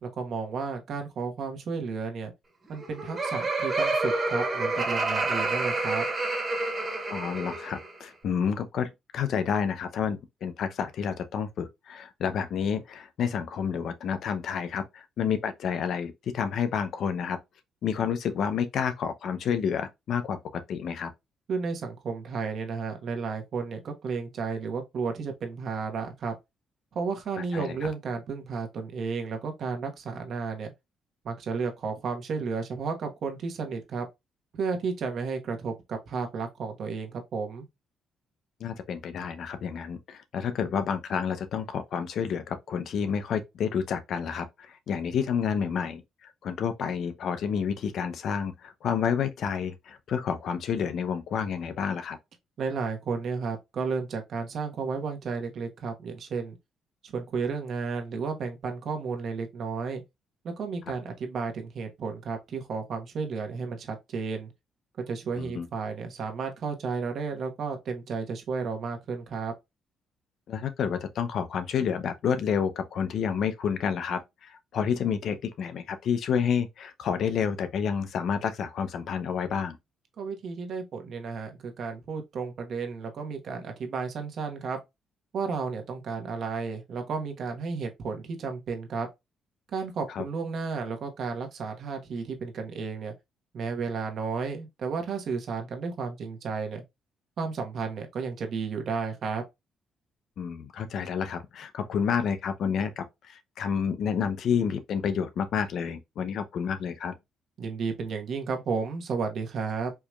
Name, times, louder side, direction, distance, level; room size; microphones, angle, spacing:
voice 1, 0.0-2.3 2.7-6.1 21.5-26.4 26.9-30.7 31.2-34.1 34.5-37.6 52.6-56.6 57.0-60.0 60.4-64.5 65.1-69.5 80.2-84.8 85.3-89.1 89.7-93.1 93.5-96.8 97.4-99.4 107.6-109.9, right 5 dB, 60° right, 1.1 m, -33 dB
Laughter, 2.7-7.9, right 3 dB, 30° right, 1.5 m, -28 dB
voice 2, 7.1-17.4 17.8-21.1 27.5-27.9 38.6-52.2 65.4-65.7 70.5-79.8 90.2-90.3 100.4-107.1, left 7 dB, 70° left, 0.6 m, -29 dB
4.6 x 2.9 x 2.3 m
cardioid pair, 90°, 0 cm